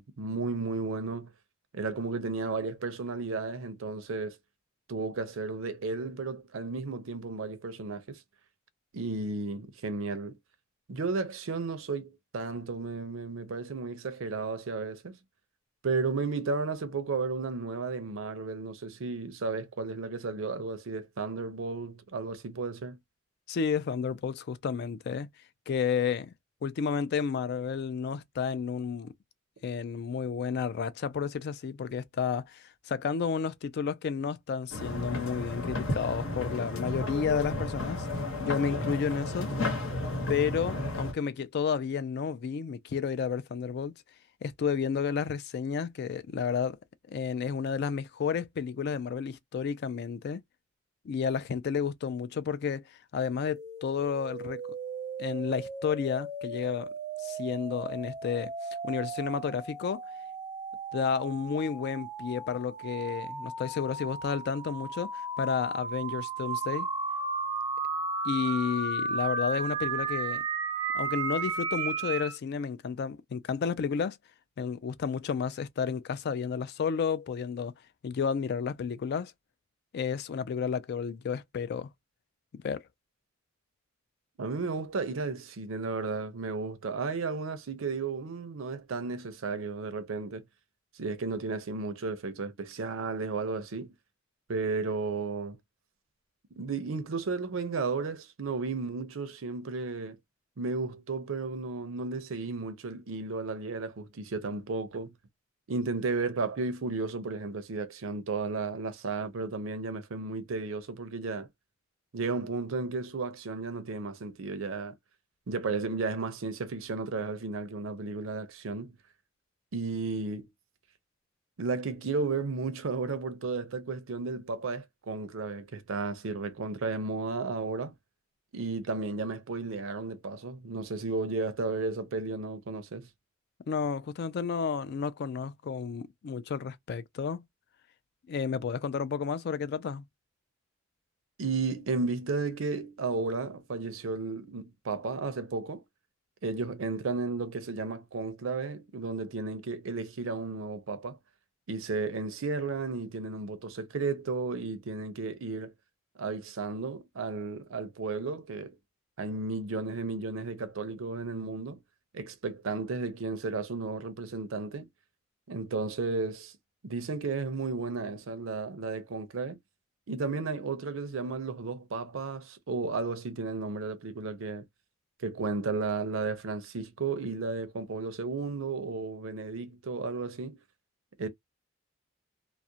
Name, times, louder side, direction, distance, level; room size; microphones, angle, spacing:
voice 1, 0.0-1.3 1.7-4.4 4.9-8.2 8.9-10.4 10.9-15.2 15.8-23.0 84.4-90.4 91.0-93.9 94.5-95.6 96.6-100.2 100.6-105.1 105.7-111.5 112.1-114.9 115.5-119.0 119.7-120.5 121.6-127.9 128.5-133.1 141.4-145.8 146.4-151.2 151.7-155.7 156.2-158.8 159.2-161.8 162.1-164.9 165.5-166.5 166.8-169.6 170.1-174.6 175.2-180.6 181.2-181.3, right 4 dB, 80° right, 0.6 m, -33 dB
voice 2, 23.5-25.3 25.7-26.3 26.6-29.1 29.6-38.1 38.4-39.5 40.3-43.9 44.4-46.8 47.1-50.4 51.0-52.8 53.1-54.6 55.2-56.9 57.2-58.5 58.8-60.0 60.9-66.9 68.2-70.4 70.9-74.2 74.6-77.7 78.0-79.3 79.9-81.9 82.5-82.8 133.7-137.4 138.3-140.0, left 6 dB, 55° left, 0.3 m, -31 dB
sound 1, 34.7-41.1, left 2 dB, 75° left, 0.9 m, -33 dB
sound 2, 53.5-72.4, right 4 dB, 20° right, 0.5 m, -35 dB
2.3 x 2.1 x 2.7 m
head